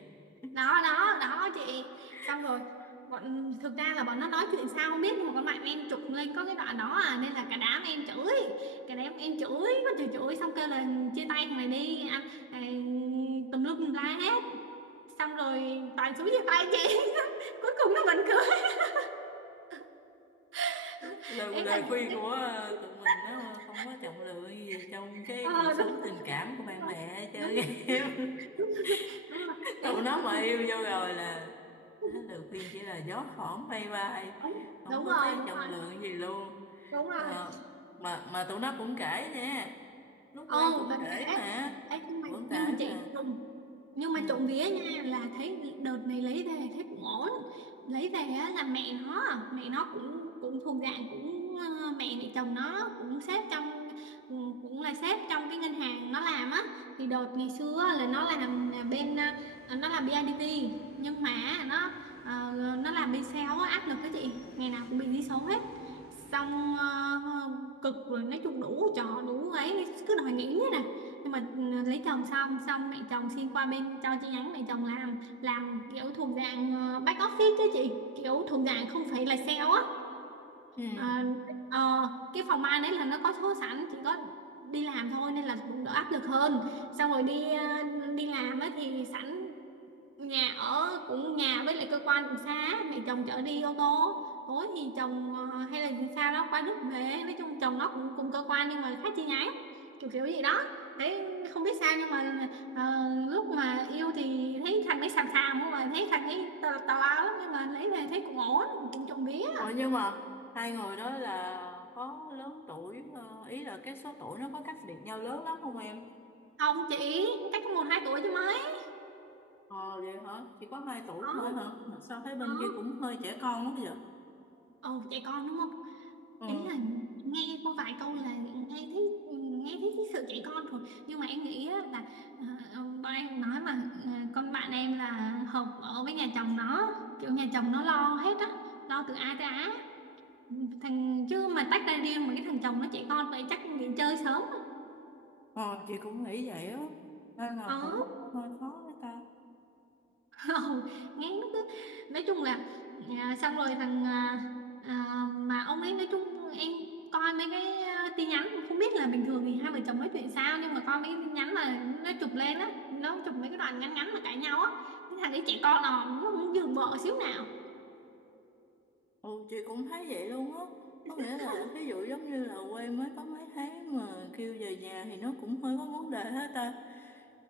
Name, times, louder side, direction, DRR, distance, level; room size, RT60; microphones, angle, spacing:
voice 1, 0.5-2.6 3.1-14.6 15.2-19.1 19.7-19.9 20.5-22.2 23.0-24.3 24.7-24.9 25.2-26.1 26.7-26.9 27.4-27.6 27.9-28.0 28.6-30.4 32.0-32.2 32.6-32.7 34.4-35.7 36.9-37.4 40.5-41.4 41.9-43.4 44.0-56.7 57.0-61.9 62.2-65.7 66.3-70.9 71.2-79.9 81.0-81.4 81.7-84.3 84.6-89.6 90.2-94.2 94.5-99.6 100.0-100.7 101.0-109.7 116.6-118.8 121.2-121.5 122.4-122.7 124.8-125.7 126.5-138.6 138.9-139.8 140.5-144.6 147.7-148.1 150.3-152.6 153.0-154.5 154.8-164.7 165.1-167.5 171.1-171.7, right 4 dB, 75° right, 11 dB, 0.6 m, -32 dB
voice 2, 2.1-2.5 21.0-28.4 28.8-31.5 32.1-34.4 34.9-37.6 38.0-39.8 40.3-41.8 42.3-43.1 44.2-44.4 80.8-81.2 109.6-110.3 110.5-116.1 119.7-124.0 126.4-126.8 128.1-128.2 145.6-147.1 147.4-149.3 169.2-170.7 171.1-177.3, left 2 dB, 10° left, 8 dB, 0.5 m, -38 dB
sound 1, 57.9-66.8, left 1 dB, 50° left, 1.1 m, -56 dB
17.5 x 14.5 x 5.0 m, 2.9 s
head